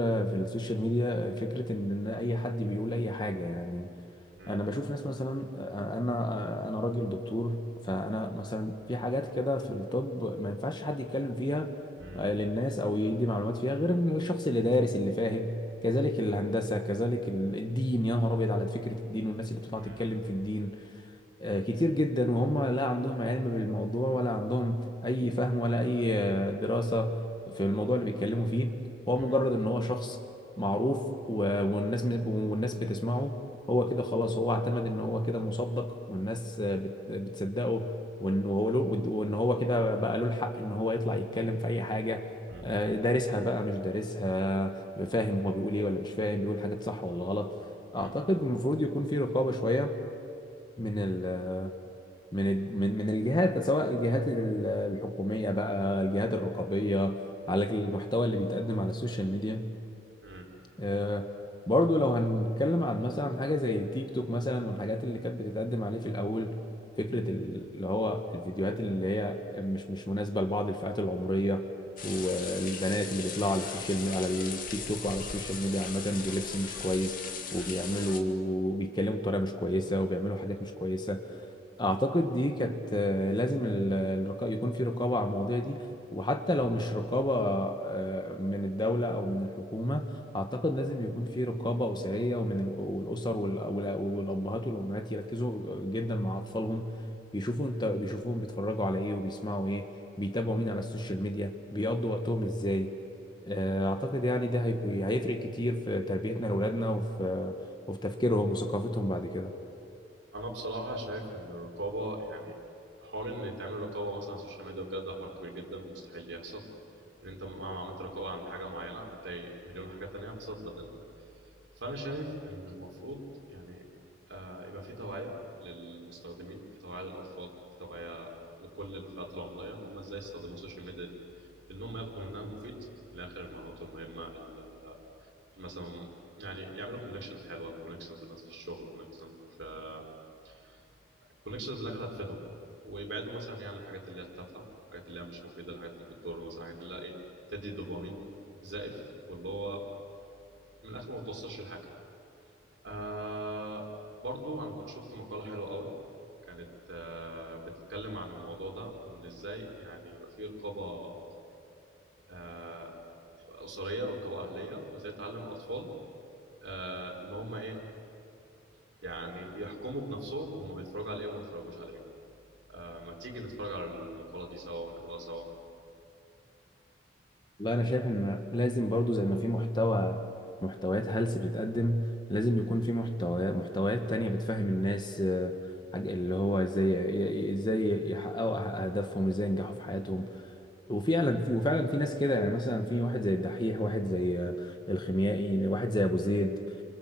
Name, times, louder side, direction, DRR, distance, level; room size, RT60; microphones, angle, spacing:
voice 1, 0.0-3.9 4.5-11.7 12.1-20.7 21.4-30.2 30.6-33.4 33.7-37.9 38.2-42.3 42.6-47.5 47.9-49.9 50.8-51.7 52.3-57.2 57.5-59.7 60.8-61.3 61.7-66.6 67.0-71.6 72.0-77.2 77.5-81.3 81.8-85.9 86.1-97.0 97.3-99.9 100.2-102.9 103.4-107.5 107.9-109.5 177.6-180.2 180.6-185.5 185.9-190.3 190.9-196.6, left 1 dB, 25° left, 6 dB, 1.6 m, -30 dB
voice 2, 19.8-20.1 29.2-29.3 42.5-42.6 47.9-48.1 60.2-60.5 77.5-77.7 110.3-112.5 113.0-116.6 117.2-120.9 121.8-123.2 123.5-123.8 124.3-127.5 127.8-128.3 128.6-132.8 133.1-135.0 135.6-136.1 136.4-140.1 140.4-140.8 141.4-142.4 142.8-144.6 144.9-147.1 147.5-148.3 148.6-149.0 149.3-149.8 150.8-151.8 152.8-153.9 154.2-155.9 156.5-161.1 162.3-162.9 163.4-165.9 166.6-167.8 169.0-172.0 172.7-175.5, right 1 dB, 90° right, 1 dB, 4.7 m, -40 dB
sound 1, 72.0-78.2, left 6 dB, 50° left, 2.2 m, -39 dB
30.0 x 25.0 x 7.9 m, 2.7 s
head